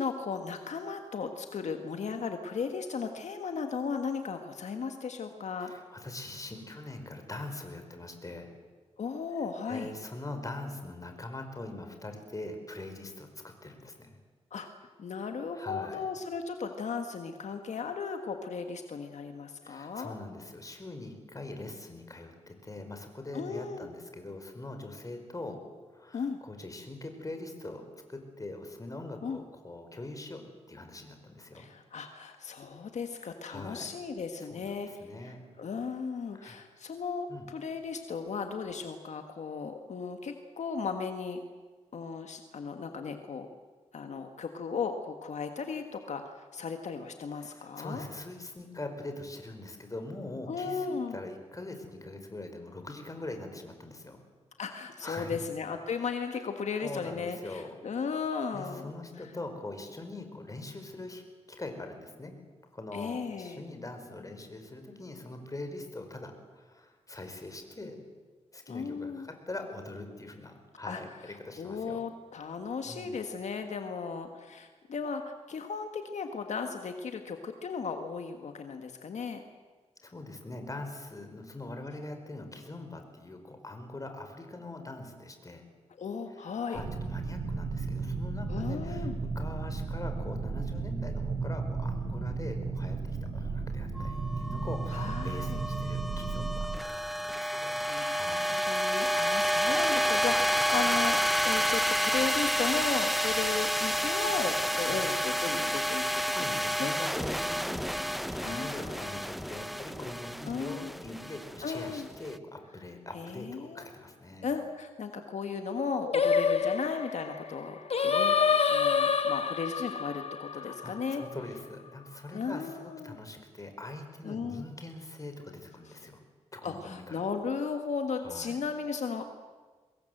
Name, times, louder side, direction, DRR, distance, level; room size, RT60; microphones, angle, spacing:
voice 1, 0.0-5.7 9.0-9.9 14.5-20.1 23.3-23.9 26.1-26.4 29.2-29.4 31.5-41.4 41.9-43.5 43.9-48.0 50.5-51.2 54.6-58.9 62.9-63.6 68.7-69.3 70.9-71.0 71.6-79.4 86.0-86.8 88.5-89.2 94.9-95.6 97.9-106.9 108.4-109.2 110.5-110.9 111.6-112.1 113.1-113.8 114.4-118.4 118.7-121.2 122.3-123.2 124.2-124.6 126.0-126.1 126.6-129.2, left 5 dB, 75° left, 6 dB, 1.7 m, -36 dB
voice 2, 5.6-8.5 9.7-14.2 15.5-16.0 19.6-25.6 25.9-27.8 28.1-30.4 30.7-31.7 33.4-33.9 34.5-35.5 36.3-36.6 37.3-37.4 47.4-54.2 55.0-55.4 56.8-57.7 58.5-61.2 61.5-62.3 62.7-68.0 68.5-72.0 72.8-73.1 80.0-85.6 86.3-86.4 86.7-93.0 93.3-97.8 98.1-98.6 104.9-105.0 106.0-114.5 120.5-126.2 126.5-127.2 128.2-128.6, left 2 dB, 30° left, 6 dB, 4.8 m, -43 dB
sound 1, 86.7-96.8, right 4 dB, 80° right, 6.2 m, -34 dB
sound 2, 94.0-112.3, equal, ahead, 0.9 m, -30 dB
Singing, 116.1-121.4, left 6 dB, 60° left, 1.2 m, -27 dB
25.0 x 21.0 x 8.0 m, 1.4 s
cardioid pair, 75°, 12 cm